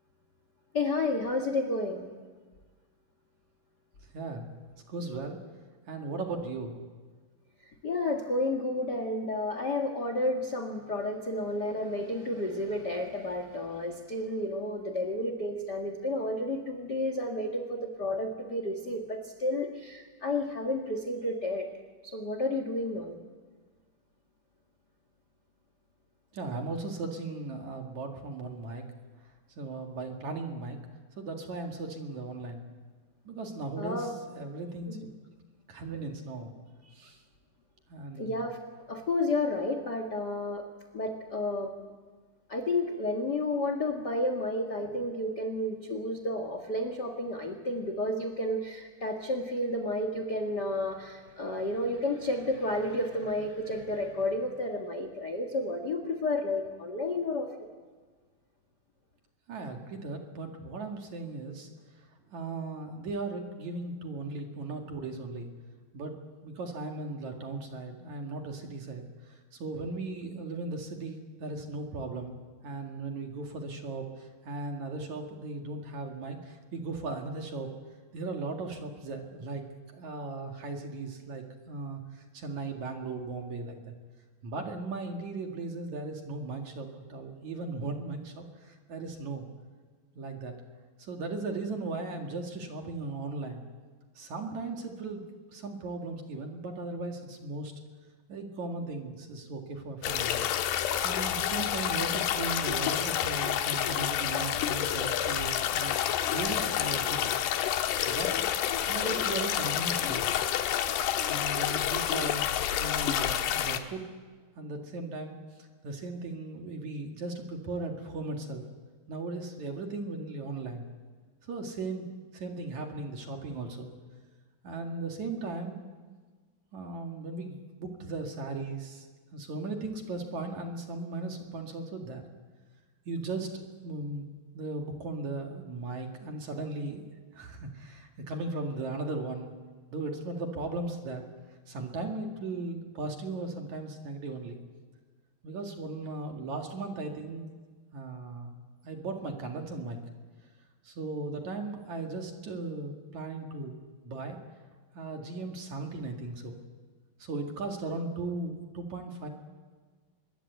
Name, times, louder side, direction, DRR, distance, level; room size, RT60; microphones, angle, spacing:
voice 1, 0.7-2.1 7.6-21.7 22.0-23.2 33.8-34.1 34.9-35.1 38.2-38.6 38.9-40.6 40.9-41.7 42.5-57.7, left 1 dB, 50° left, 6 dB, 1.2 m, -31 dB
voice 2, 4.1-4.5 4.9-5.4 5.9-6.8 26.3-28.8 29.6-30.8 31.2-32.6 33.2-35.0 35.7-36.5 36.9-37.2 37.9-38.5 59.5-61.7 62.3-65.5 65.9-72.3 72.6-77.7 78.1-79.7 80.0-83.9 84.4-89.5 90.2-90.5 91.0-93.7 94.2-95.2 95.5-97.7 98.3-100.4 101.0-106.0 106.3-107.3 108.0-108.5 108.9-110.3 111.3-112.4 112.8-114.0 114.6-115.4 115.8-118.6 119.1-120.8 121.4-122.1 122.3-123.9 124.6-125.8 126.7-129.1 129.3-132.2 133.1-137.1 137.3-139.5 139.9-141.2 141.7-144.6 145.4-147.5 147.9-148.6 148.8-150.0 150.8-153.8 154.0-154.4 154.9-156.6 157.2-159.3, right 3 dB, 50° right, 3 dB, 2.9 m, -37 dB
sound 1, 100.0-113.8, left 10 dB, 80° left, 3.1 m, -29 dB
25.0 x 21.5 x 8.2 m, 1.4 s
omnidirectional pair, 4.8 m